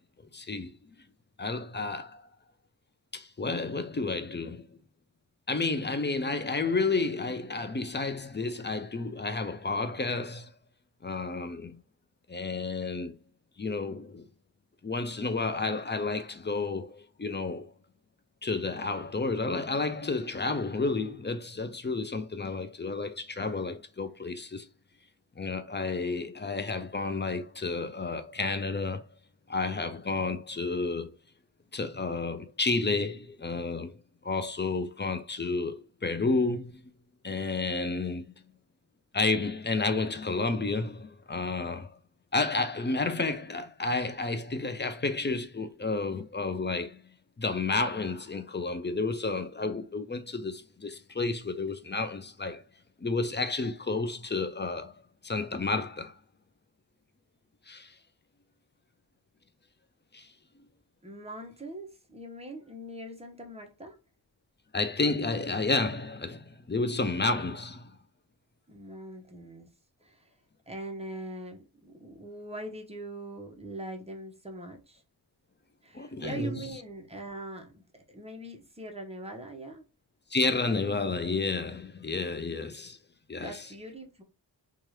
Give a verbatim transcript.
Let's see. I'll, uh, what what do I do? I mean, I mean, I, I really, I, I besides this, I do, I have a podcast, um, and you know, once in a while, I, I like to go, you know, to the outdoors. I like, I like to travel. Really, that's that's really something I like to. I like to travel. I like to go places. You know, I I have gone like to uh, Canada. I have gone to to um, Chile. Um also gone to Peru, and I and I went to Colombia. Uh, I, I matter of fact, I I think I have pictures of of like the mountains in Colombia. There was a I w- went to this this place where there was mountains like it was actually close to uh, Santa Marta. Mountains, you mean near Santa Marta? I think I, I yeah, I, there was some mountains. Mountains. And uh, why did you like them so much? Oh, Yeah, man, you it's mean uh, maybe Sierra Nevada, yeah? Sierra Nevada. Yeah, yeah, yes, That's yes. beautiful.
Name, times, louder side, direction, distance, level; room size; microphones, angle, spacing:
voice 1, 0.3-0.8 1.4-2.2 3.1-4.7 5.5-10.5 11.0-11.8 12.3-13.1 13.6-14.2 14.8-17.6 18.4-24.7 25.4-29.0 29.5-31.2 31.7-36.8 37.2-38.2 39.1-41.9 42.3-47.0 47.4-52.6 53.0-54.9 55.2-56.1 57.7-57.9 60.1-60.3 64.7-67.9 75.9-76.6 80.3-83.0 83.3-83.7, left 3 dB, 25° left, 0.4 m, -31 dB
voice 2, 61.0-64.0 68.7-69.7 70.0-70.3 70.7-75.0 75.8-79.8 83.4-84.2, right 1 dB, 15° right, 0.8 m, -42 dB
2.8 x 2.4 x 3.1 m
wide cardioid pair, 55°, 44 cm